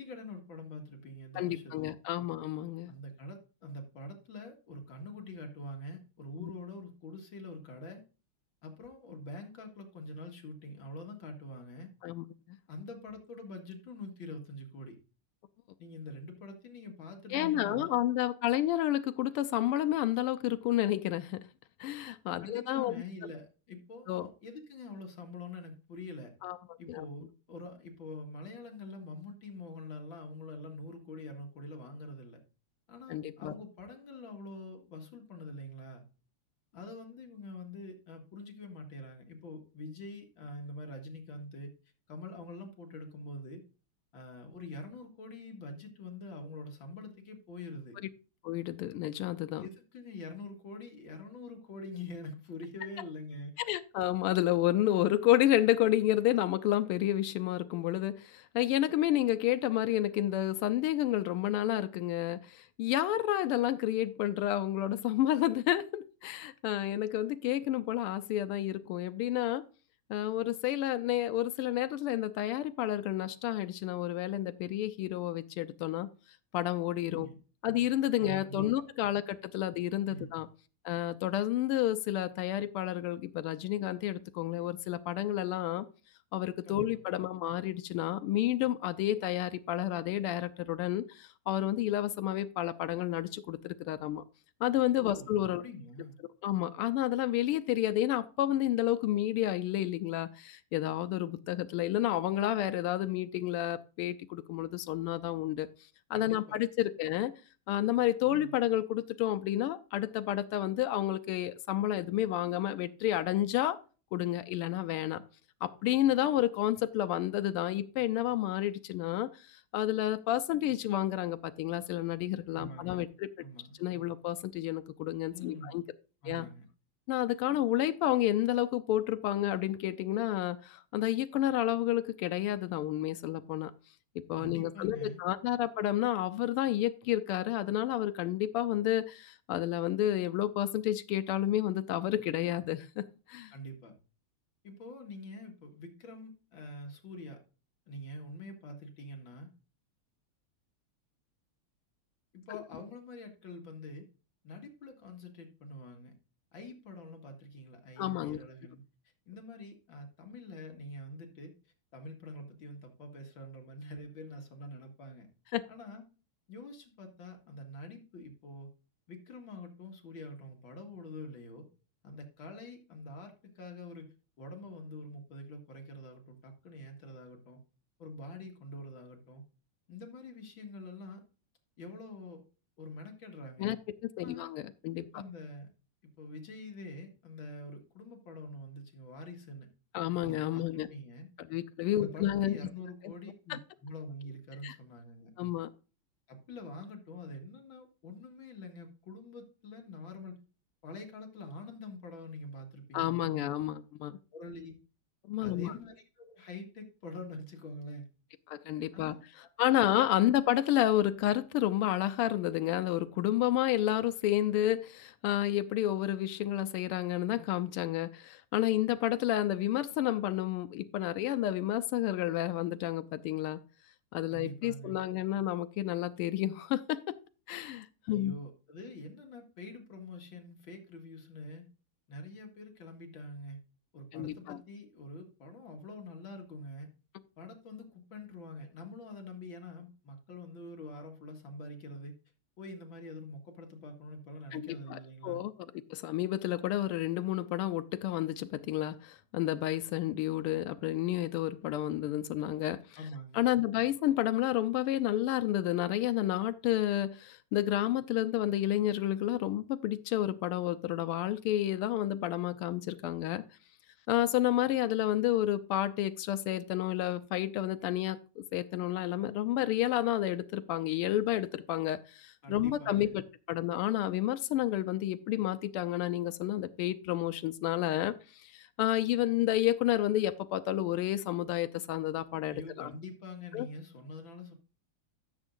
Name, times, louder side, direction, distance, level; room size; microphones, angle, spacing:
voice 1, 0.0-1.9 2.9-8.0 8.6-11.9 12.7-15.0 15.8-17.9 22.4-26.3 26.8-32.4 32.9-36.0 36.7-41.7 42.1-43.6 44.1-48.0 49.6-53.6 77.1-77.4 78.2-78.8 80.1-80.4 86.6-86.9 95.0-96.2 106.1-106.6 108.2-108.6 122.5-123.0 123.4-123.8 125.3-125.8 126.2-126.7 134.3-135.2 143.5-143.9 144.6-147.4 147.9-149.5 152.3-154.1 154.4-156.1 156.5-158.8 159.3-161.5 161.9-165.3 165.7-166.0 166.5-168.7 169.1-171.7 172.0-177.6 178.0-179.4 179.9-181.2 181.8-182.4 182.8-183.7 184.2-184.5 185.0-185.7 186.0-189.7 190.2-191.3 191.9-195.3 196.3-200.4 200.8-203.4 204.3-204.8 205.4-208.0 208.9-209.5 209.8-210.0 224.3-225.0 228.1-231.7 232.1-233.6 233.9-236.9 237.4-242.2 242.6-245.4 253.0-253.4 272.4-273.2 282.5-284.5, left 2 dB, 65° left, 2.4 m, -45 dB
voice 2, 1.4-2.9 6.4-6.5 12.0-12.2 17.3-21.5 21.8-22.9 24.1-24.3 26.4-26.6 26.9-27.0 33.1-33.5 48.4-49.6 53.7-69.6 70.1-76.1 76.5-77.3 77.6-80.5 80.8-85.9 86.3-94.2 94.6-95.6 96.4-105.7 106.1-107.3 107.7-113.8 114.1-115.2 115.6-123.3 123.8-125.8 126.3-126.5 127.1-133.7 134.1-143.5 152.5-152.6 158.0-158.4 165.5-165.6 183.6-183.8 184.0-185.0 189.9-190.9 191.4-192.6 193.0-193.1 193.5-193.6 194.6-194.7 195.4-195.7 202.9-204.2 205.3-205.7 208.5-209.1 209.6-223.6 224.1-227.0 227.5-228.3 234.1-234.6 244.5-253.0 253.3-263.4 264.1-273.2 273.5-282.9 283.5-283.7, left 13 dB, 90° left, 1.6 m, -30 dB
14.5 x 7.3 x 2.5 m
omnidirectional pair, 2.4 m